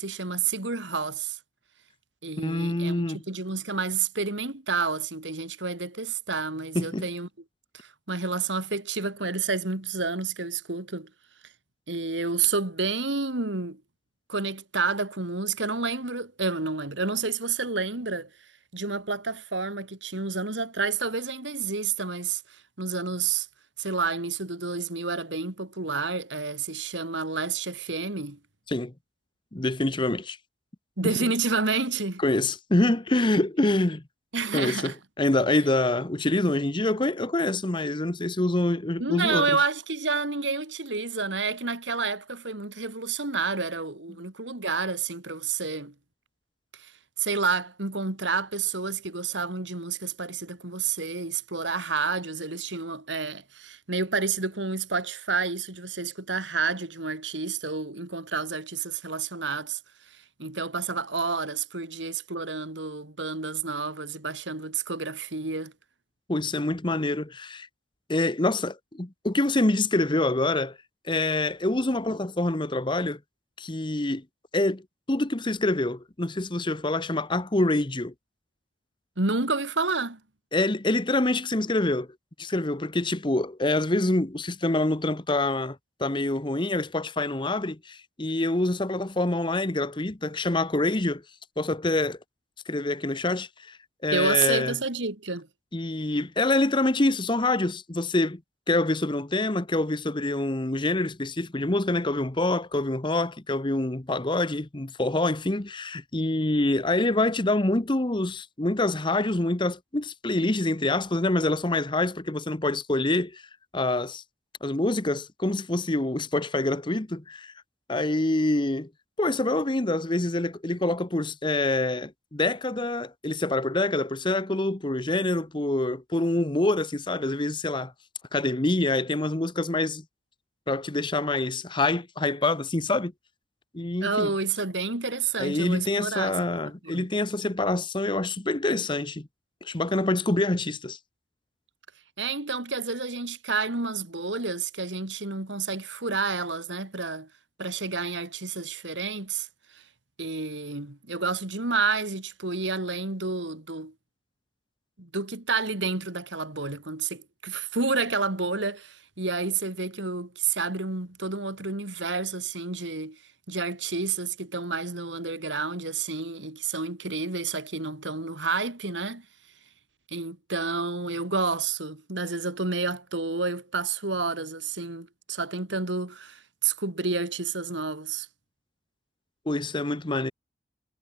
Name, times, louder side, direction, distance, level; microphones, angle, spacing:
voice 1, 0.0-1.4 2.2-7.3 7.7-11.1 11.9-13.8 14.3-18.3 18.7-23.5 23.8-28.4 31.0-32.2 34.3-34.9 39.0-45.9 46.7-46.9 47.2-59.8 60.4-65.7 79.2-80.2 94.1-95.5 134.0-136.4 136.8-137.1 142.2-147.3 147.6-149.5 150.2-153.9 155.0-163.2 163.5-169.2 170.1-178.3, right 4 dB, 85° right, 2.8 m, -29 dB
voice 2, 2.4-3.2 6.7-7.0 28.7-28.9 29.5-30.4 31.0-31.3 32.2-34.0 34.5-39.5 66.3-67.7 68.1-70.8 71.0-73.2 73.6-74.2 74.5-74.8 75.1-78.1 80.5-82.1 82.4-91.2 91.6-92.2 92.7-93.8 94.0-94.8 95.7-98.4 98.7-113.4 113.7-114.2 114.6-117.5 117.9-118.9 119.2-127.9 128.3-130.0 130.7-133.1 133.7-134.3 135.4-139.3 139.6-141.0 179.5-180.3, left 2 dB, 25° left, 1.1 m, -26 dB
head